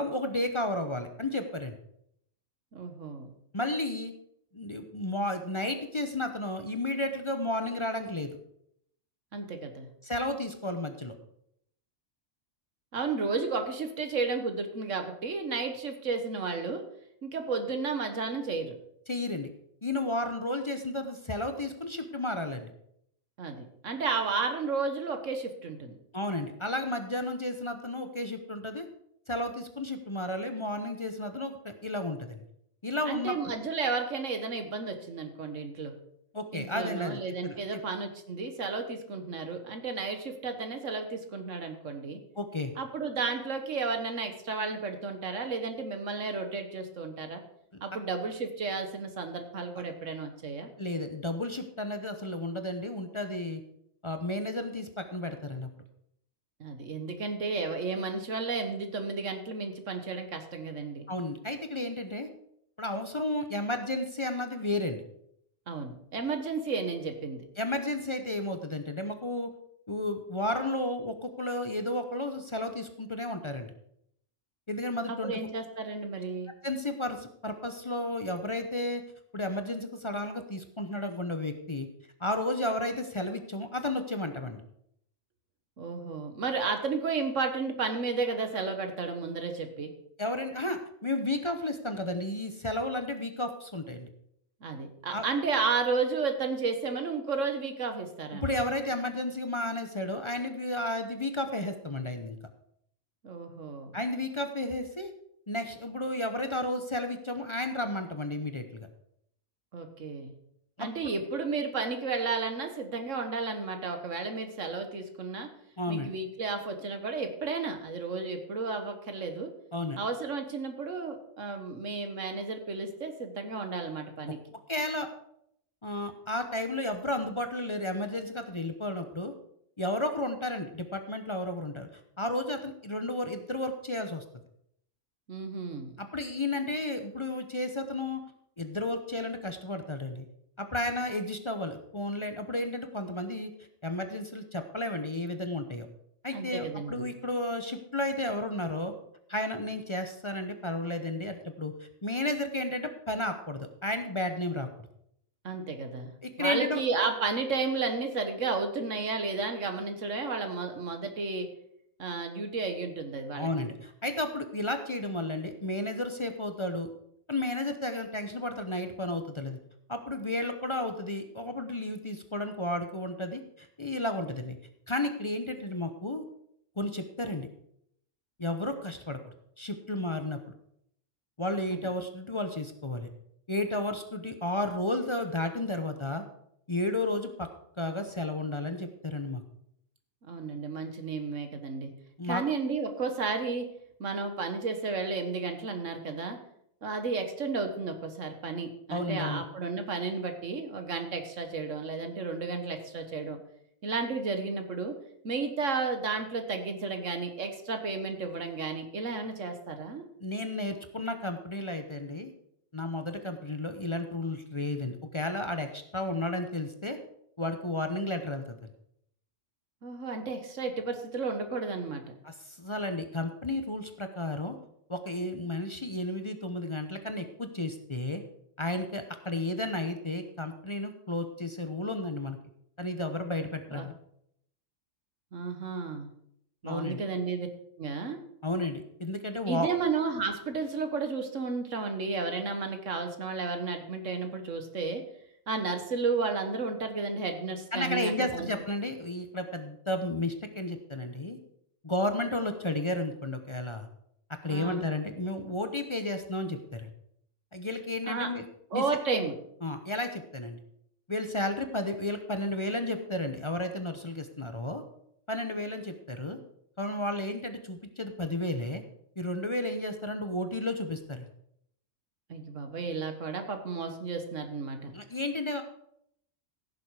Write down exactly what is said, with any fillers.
ఒక day cover అవ్వాలి అని చెప్పారండి. ఓహో! మళ్ళీ మా నైట్ చేసిన అతను ఇమ్మీడియేట్‌గా మార్నింగ్ రావడానికి లేదు. అంతే కదా! సెలవు తీసుకోవాలి మధ్యలో. అవును. రోజుకి ఒక షిఫ్టే చేయడం కుదురుతుంది కాబట్టి, నైట్ షిఫ్ట్ చేసిన వాళ్ళు ఇంకా పొద్దున్న, మధ్యాహ్నం చేయరు. చెయ్యరండి. ఈయన వారం రోజులు చేసిన తర్వాత సెలవు తీసుకొని షిఫ్ట్ మారాలండి. అది. అంటే ఆ వారం రోజులు ఒకే షిఫ్ట్ ఉంటుంది. అవునండి. అలాగే మధ్యాహ్నం చేసిన అతను ఒకే షిఫ్ట్ ఉంటది. సెలవు తీసుకొని షిఫ్ట్ మారాలి. మార్నింగ్ చేసిన అతను ఒక ఇలా ఉంటదండి. ఇలా అంటే ఉన్నప్పుడు మధ్యలో ఎవరికైనా ఏదైనా ఇబ్బందొచ్చిందనుకోండి ఇంట్లో. ఓకే. అదేండి. ఇంట్లోనో అదే లేదంటే చెప్తాను. ఏదో చెప్ పనొచ్చింది సెలవు తీసుకుంటున్నారు. అంటే నైట్ షిఫ్ట్ అతనే సెలవు తీసుకుంటున్నాడనుకోండి. ఓకే. అప్పుడు దాంట్లోకి ఎవరినైనా ఎక్స్‌ట్రా వాళ్ళని పెడుతూ ఉంటారా? లేదంటే మిమ్మల్నే రొటేట్ చేస్తూ ఉంటారా? అప్పుడు డబుల్ షిఫ్ట్ చేయాల్సిన సందర్భాలు కూడా ఎప్పుడైనా వచ్చాయా? లేదు. డబుల్ షిఫ్ట్ అనేది అసలు ఉండదండి. ఉంటే అది ఆహ్, మేనేజర్‌ని తీసి పక్కన పెడతారండి అప్పుడు. అది. ఎందుకంటే ఎవ ఏ మనిషి వల్ల ఎనిమిది, తొమ్మిది గంటలు మించి పనిచేయడం కష్టం గదండీ! అవునండి. అయితే ఇక్కడ ఏంటంటే, ఇప్పుడు అవసరం ఎమర్జెన్సీ అన్నది వేరండి. అవును. ఎమర్జెన్సీయే నేను చెప్పింది. ఎమర్జెన్సీ అయితే ఏమవుతదంటేండి, మాకు ఉ వారంలో ఒక్కొక్కళ్ళు ఏదో ఒకళ్ళు సెలవు తీసుకుంటూనే ఉంటారండి. ఎందుకంటే మాది ఇరవై అప్పుడేం చేస్తారండి మరి? ఎమర్జెన్సీ పర్స్ పర్పస్‌లో ఎవరైతే ఇప్పుడు ఎమర్జెన్సీకి సడన్‌గా తీసుకుంటున్నాడనుకోండి ఆ వ్యక్తి, ఆ రోజు ఎవరైతే సెలవిచ్చామో అతన్నొచ్చేయమంటామండి. ఓహో! మరి అతనికో ఇంపార్టెంట్ పని మీదే గదా సెలవు పెడతాడు ముందరే చెప్పి. ఎవరండి అహా! మేము వీక్ ఆఫ్‌లు ఇస్తాం కదండీ! ఈ సెలవులంటే వీక్ ఆఫ్స్ ఉంటాయండి. అది. అ ఆహ్, అంటే ఆ రోజు అతను చేసామని ఇంకో రోజు వీక్ ఆఫ్ ఇస్తారా? ఇప్పుడు ఎవరైతే ఎమర్జెన్సీగా మానేసాడో ఆయనకి అది వీక్ ఆఫ్ ఎసేస్తామండి ఆయనదింకా. ఓహో! ఆయనది వీక్ ఆఫ్ ఎసేసి నెక్స్ట్ ఇప్పుడు ఎవరైతే ఆ రోజు సెలవిచ్చామో ఆయన రమ్మంటామండి ఇమ్మీడియేట్‌గా. ఓకే. అంటే అప్పుడు ఎప్పుడు మీరు పనికి వెళ్ళాలన్నా సిద్ధంగా ఉండాలన్నమాట. ఒకవేళ మీరు సెలవు తీసుకున్నా, మీకు అవునండి. వీక్లీ ఆఫ్ వచ్చినా కూడా ఎప్పుడైనా అది రోజు ఎప్పుడూ అవ్వక్కర్లేదు. అవునండి. అవసరం వచ్చినప్పుడు ఆహ్, మీ మేనేజర్ పిలిస్తే సిద్ధంగా ఉండాలన్నమాట ఒ పనికి. ఒకేళ ఆహ్, ఆ టైంలో ఎవ్వరు అందుబాటులో లేరు. ఎమర్జెన్సీగా అతను ఎళ్ళిపోయినప్పుడు ఎవరో ఒకరు ఉంటారండి. డిపార్ట్‌మెంట్‌లో ఎవరో ఒకరు ఉంటారు. ఆ రోజు అతను రెండు వర్ ఇద్దరు వర్క్ చేయాల్సొస్తది. హుహు. అప్పుడు ఈయనంటే ఇప్పుడు చేసతను ఇద్దరు వర్క్ చేయాలంటే కష్టపడతాడండి. అప్పుడు ఆయన అడ్జస్ట్ అవ్వాలి. పోన్లే అప్పుడేంటంటే కొంతమంది ఎమర్జెన్సీలు చెప్పలేమండి ఏ విధంగా ఉంటాయో. అయితే అంతే అప్పుడు గదండీ! ఇక్కడ షిఫ్ట్‌లో అయితే ఎవరున్నారో ఆయన నేను చేస్తానండి పర్వాలేదండి అన్నప్పుడు మేనేజర్‌కి ఏంటంటే పని ఆగకూడదు. ఆయనకి బ్యాడ్ నేమ్ రాకూడదు. అంతే కదా! ఇక్కడేంటంటే వాళ్ళకి ఆ పని టైములన్నీ సరిగ్గా అవుతున్నాయా లేదా అని గమనించడమే వాళ్ళ మొ మొదటి ఆహ్, డ్యూటీ అయ్యుంటుందది వాళ్ళకి. అవునండి. అయితే అప్పుడు ఇలా చేయడం వల్లండి మేనేజర్ సేఫ్ అవుతాడు. కానీ మేనేజర్ తెగ టెన్షన్ పడతాడు నైట్ పని అవుతదో లేదో. అప్పుడు వీళ్ళకి కూడా అవుతది. ఒకప్పుడు లీవ్ తీసుకోవడానికి వాడికి ఉంటది. ఇలా ఉంటదండి. కానీ ఇక్కడ ఏంటంటే మాకు కొన్ని చెప్తారండి. ఎవరు కష్టపడకూడదు. షిఫ్ట్‌లు మారినప్పుడు. వాళ్ళు ఎనిమిది అది. అవర్స్ డ్యూటీ వాళ్ళు చేసుకోవాలి. ఎనిమిది అవర్స్ డ్యూటీ ఆరు రోజులు దాటిన తర్వాత ఏడో రోజు పక్కాగా సెలవుండాలని చెప్తారండి మాకు. అవునండి. మంచి నియమమే కదండీ! కానీ మాకు అండి ఒక్కోసారి మనం పని చేసే వేళ ఎనిమిది గంటలన్నారు కదా! అది ఎక్స్‌టెండ్ అవుతుంది ఒక్కోసారి పని. అంటే అవునండి. అవును. అప్పుడున్న పనిని బట్టి ఒక గంట ఎక్స్‌ట్రా చేయడం, లేదంటే రెండు గంటలు ఎక్స్‌ట్రా చేయడం. ఇలాంటివి జరిగినప్పుడు మిగతా దాంట్లో తగ్గించడం గానీ, ఎక్స్‌ట్రా పేమెంట్ ఇవ్వడం గానీ, ఇలా ఏమన్నా చేస్తారా? నేను నేర్చుకున్న కంపెనీలో అయితే అండి, నా మొదటి కంపెనీలో ఇలాంటి రూల్స్ లేదండి. ఒకేళ ఆడు ఎక్స్ట్రా ఉన్నాడని తెలిస్తే వాడికి వార్నింగ్ లెటర్ ఎళ్తదండి. ఓహో! అంటే ఎక్స్‌ట్రా ఎట్టి పరిస్థితుల్లో ఉండకూడదనమాట. అస్సలండి కంపెనీ రూల్స్ ప్రకారం ఒక ఎ మనిషి ఎనిమిది, తొమ్మిది గంటల కన్నా ఎక్కువ చేస్తే ఆయనకి అక్కడ ఏదైనా అయితే కంపెనీని క్లోజ్ చేసే రూల్ ఉందండి మనకి. కానీ ఇది ఎవరు బయట అబ్బా! పెట్టరండి. ఆహా! బావుంది అవునండి. కదండీ ఇది నిజంగా. అవునండి. ఎందుకంటే వా ఇదే మనం హాస్పిటల్స్‌లో కూడా చూస్తూ ఉంటామండి. ఎవరైనా మనకి కావాల్సిన వాళ్ళు ఎవరైనా అడ్మిట్ అయినప్పుడు చూస్తే, ఆ నర్సులు వాళ్ళందరూ ఉంటారు కదండీ! హెడ్ నర్స్ కానీ అక్కడ కానీ ఏం అక్కడ చేస్తారో కొంత చెప్పనండి? ఇక్కడ పెద్ద మిస్టేక్ ఏంటి చెప్తానండి. గవర్నమెంటోళ్ళొచ్చి అడిగారనుకోండి ఒకేళ, అక్కడ ఆ! ఏమంటారంటే, "మేము ఓటీ పే చేస్తున్నాం" అని చెప్తారండి. ఆ! ఈళ్ళకేంటంటే మీ మీ సే ఓవర్ టైమ్. ఆ! ఎలా చెప్తానండి. వీళ్ళ సాలరీ పది వీళ్ళకి పన్నెండు వేలు అని చెప్తారండి. ఎవరైతే నర్సులకిస్తున్నారో పన్నెండు వేలు అని చెప్తారు. కానీ వాళ్ళేంటంటే చూపిచ్చేది పది వేలు ఈ రెండు వేలు ఏం చేస్తారంటే ఓటీలో చూపిస్తారు. అయ్య బాబోయ్! ఇలా కూడా పాపం మోసం చేస్తున్నారనమాట. ఏంటంటే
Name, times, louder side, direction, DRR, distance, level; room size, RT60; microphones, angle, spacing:
voice 1, 0.0-1.7 3.5-4.1 4.5-8.4 10.0-11.1 19.1-19.5 19.8-22.7 26.1-28.9 29.3-32.4 32.8-33.4 36.3-37.8 42.4-42.7 50.8-53.6 54.0-55.7 61.1-62.3 62.8-65.0 67.6-69.5 69.9-73.7 74.7-75.4 76.6-79.0 79.3-81.9 82.2-84.6 90.2-94.1 95.1-95.2 98.3-102.4 103.9-105.1 105.5-108.9 110.8-110.9 115.8-116.1 119.7-120.0 124.7-125.1 125.8-129.3 129.8-131.9 132.2-134.2 136.0-138.2 138.6-140.3 140.6-143.5 143.8-145.9 146.2-148.9 149.3-151.7 152.0-154.7 156.2-156.8 163.3-166.9 167.3-169.6 169.9-174.6 174.9-176.2 176.8-177.5 178.4-180.4 181.4-183.1 183.5-186.2 186.7-187.5 187.8-189.4 192.2-192.4 198.9-199.4 210.2-212.3 212.7-217.0 217.4-218.6 222.2-224.6 224.9-228.2 228.6-232.4 232.8-233.9 236.6-237.0 238.4-239.7 247.7-251.4 251.8-253.9 254.4-256.9 257.5-258.4 258.7-258.8 259.6-260.6 261.1-264.8 265.3-266.4 266.8-268.8 269.2-271.3 274.9-275.6, left 1 dB, 25° left, 7 dB, 0.8 m, -32 dB
voice 2, 2.7-3.3 9.3-9.9 12.9-16.8 17.2-18.8 23.4-26.0 33.1-35.9 36.5-42.2 42.8-47.4 47.8-50.7 56.6-61.1 65.7-67.5 75.1-76.5 85.8-89.9 94.6-98.6 103.2-104.0 109.7-110.3 110.8-115.5 115.9-119.5 120.0-124.4 135.3-135.9 146.3-147.1 155.4-156.1 156.4-161.5 162.0-163.5 181.7-181.8 190.3-191.9 192.2-193.7 194.0-196.4 196.8-203.4 203.8-204.9 205.2-210.0 219.8-222.1 233.7-233.9 235.3-236.1 236.6-237.5 237.8-238.2 239.5-245.0 245.5-248.5 254.5-254.9 258.1-258.3 258.7-259.4 272.3-274.9, right 4 dB, 85° right, 6 dB, 1.8 m, -33 dB
15.5 x 7.0 x 4.9 m, 0.72 s
omnidirectional pair, 1.3 m